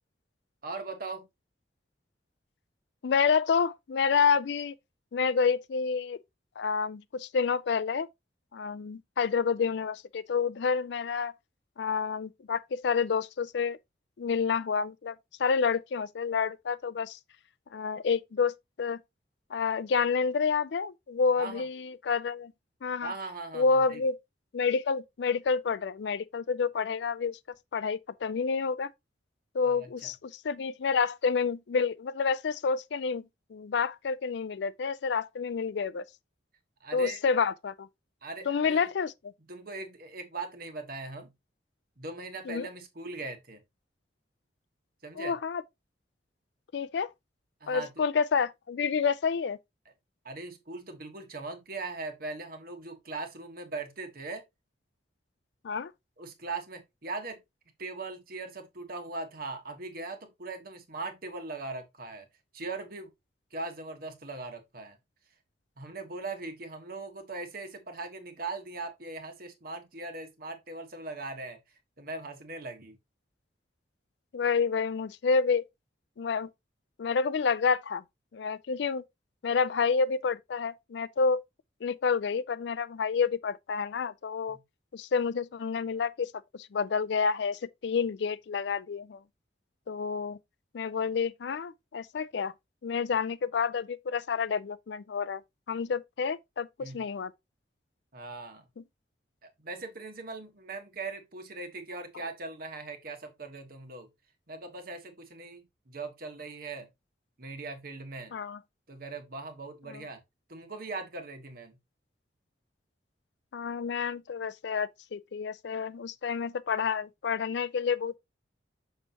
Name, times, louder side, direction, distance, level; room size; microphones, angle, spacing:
voice 1, 0.6-1.3 21.4-21.6 23.0-24.0 29.7-29.8 30.0-30.1 36.8-37.2 38.2-38.8 39.5-41.3 42.0-43.6 45.0-45.3 47.6-47.9 50.2-54.4 56.2-57.4 57.8-62.3 62.5-63.1 63.5-65.0 65.8-71.6 72.0-73.0 84.5-84.6 96.8-97.0 98.1-98.6 99.6-104.1 104.5-106.9 107.4-108.4 108.9-110.2 110.5-111.8, right 3 dB, 50° right, 1.4 m, -40 dB
voice 2, 3.0-4.7 5.1-6.2 6.6-8.1 8.5-11.3 11.8-13.8 14.2-17.2 17.7-19.0 19.5-22.5 22.8-23.1 23.5-24.2 24.5-27.4 27.7-28.9 29.5-33.3 33.5-36.0 36.9-37.9 38.4-39.1 42.5-42.7 45.2-45.6 46.7-47.1 47.7-49.6 55.6-55.9 74.3-75.6 76.2-76.5 77.0-78.0 78.3-79.0 79.4-81.4 81.8-84.6 84.9-89.2 89.9-90.4 90.7-92.5 92.8-95.4 95.7-97.3 98.8-98.9 108.3-108.6 109.9-110.0 113.5-118.2, left 5 dB, 65° left, 0.4 m, -29 dB
6.3 x 5.7 x 2.9 m
head